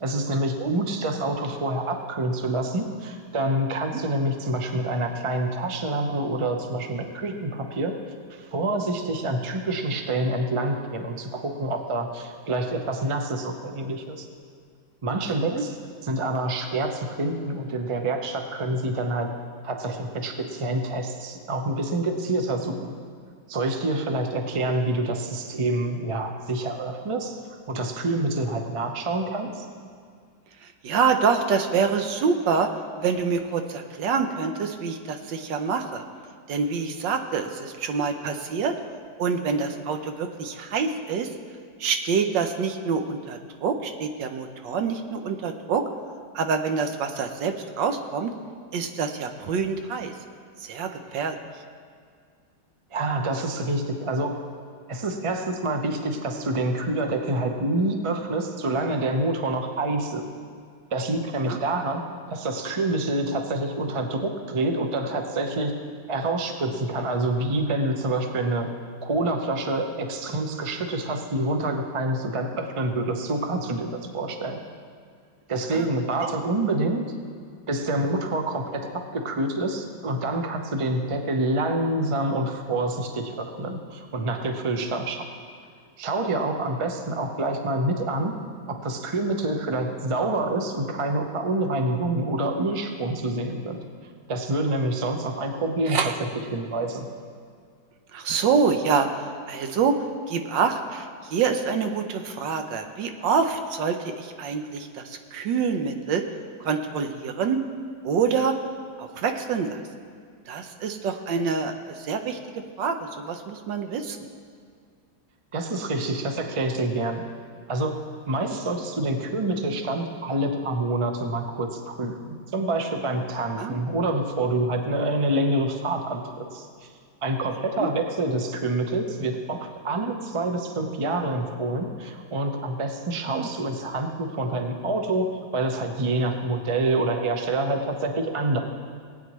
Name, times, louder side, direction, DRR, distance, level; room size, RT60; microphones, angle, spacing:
voice 1, 0.0-7.9 8.3-14.3 15.0-15.7 16.0-19.3 19.6-22.9 23.5-29.7 52.9-54.3 54.9-60.2 60.9-62.0 62.3-65.7 66.1-68.7 69.0-74.6 75.5-77.0 77.7-78.8 79.1-85.2 86.0-88.3 88.7-93.8 94.3-96.0 96.5-97.1 115.5-117.2 117.7-117.9 118.3-126.9 127.2-135.3 135.5-138.6, right 2 dB, 55° right, 4 dB, 0.3 m, -27 dB
voice 2, 30.6-32.7 33.0-36.0 36.5-38.7 39.2-41.3 41.8-45.8 46.3-48.3 48.7-50.1 50.6-51.4 61.5-61.6 75.7-75.9 76.2-76.3 95.9-96.1 98.1-100.0 100.3-106.2 106.6-107.6 108.0-108.5 109.0-109.8 110.5-114.2 118.4-118.5 123.6-123.8 127.8-127.9 133.3-133.5, right 5 dB, 75° right, 6 dB, 1.4 m, -26 dB
19.0 x 9.0 x 3.1 m, 2.2 s
omnidirectional pair, 2.1 m